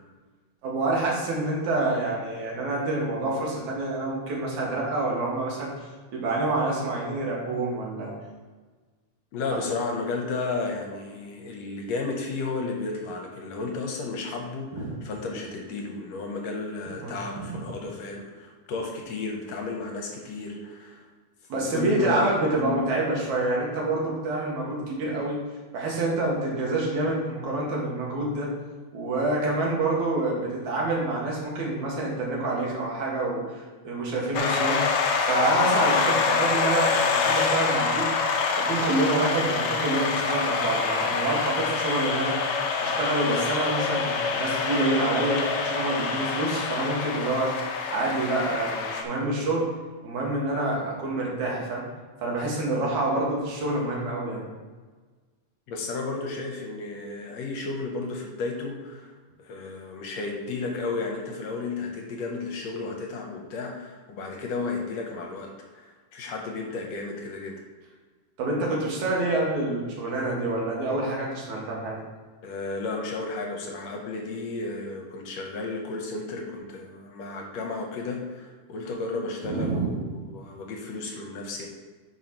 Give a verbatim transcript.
طب وهل حاسس إن أنت يعني إن أنا أدّي للموضوع فرصة تانية، إن أنا ممكن مثلًا أترقّى، والّا هُم مثلًا بيبقى عينيهم على ناس معيّنين يراقبوهم والّا لأ بصراحة المجال ده يعني اللي جامد فيه هو اللي بيطلع، لكن لو أنت أصلًا مش حابّه فأنت مش هتدّي له، إن هو مجال إمم. تعب وفرهدة فاهم، بتقف كتير، بتتعامل مع ناس كتير، بس فكل بيئة ده العمل بتبقى متعبة شوية، يعني أنت برضه بتعمل مجهود كبير أوي، باحس إن أنت ما بتتجازاش جامد مقارنةً بالمجهود ده، وكمان برضه بتتعامل مع ناس ممكن مثلًا يتنّكوا عليك أو حاجة و ويبقوا شايفينك ظالم، فأنا مثلًا باحب باحب إن أنا يعني باحب أشتغل مع team نكون كلّنا واحد، ونكون كلّنا بنشتغل مع بعض، يعني لو أنا حطيت في شغل إن أنا أشتغله بس أنا مثلًا الناس دي جايين عليَّ عشان هُم بيدّوني فلوس، فأنا ممكن اللي هو عادي لأ، يعني مش مهم الشغل، المهم إن أنا أكون مرتاح فاهم؟ فأنا باحس إن الراحة برضه في الشغل مهمة أوي يعني. بس أنا برضه شايف إن أي شغل برضه في بدايته آآ مش هيدّي لك أوي، يعني أنت في الأول أنت هتدّي جامد للشغل وهتتعب وبتاع، وبعد كده هو هيدّي لك مع الوقت، ما فيش حد بيبدأ جامد كده، كده. طَب أنت كنت بتشتغل إيه قبل الشغلانة دي، والّا دي أول حاجة أنت اشتغلتها في حياتك؟ آآ لأ مش أول حاجة بصراحة، قبل دي آآ كنت شغّال call center كنت مع الجامعة وكده، وقُلت أجرّب أشتغل و وأجيب فلوس من نَفْسي.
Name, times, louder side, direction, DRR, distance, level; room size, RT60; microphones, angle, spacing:
voice 1, 0.6-8.1 14.7-14.9 17.0-17.6 21.5-25.4 25.7-28.5 28.9-34.8 35.2-38.2 38.6-42.4 42.8-47.5 47.9-49.7 50.0-51.8 52.2-54.4 68.4-72.0 79.4-80.0, right 2 dB, 70° right, -4 dB, 3.0 m, -27 dB
voice 2, 9.3-21.0 21.5-22.9 55.7-59.1 59.4-67.5 72.4-81.7, left 3 dB, 70° left, 1 dB, 1.8 m, -33 dB
sound 1, 34.3-49.0, left 5 dB, 85° left, 1.2 m, -26 dB
9.3 x 5.8 x 3.0 m, 1.4 s
omnidirectional pair, 3.6 m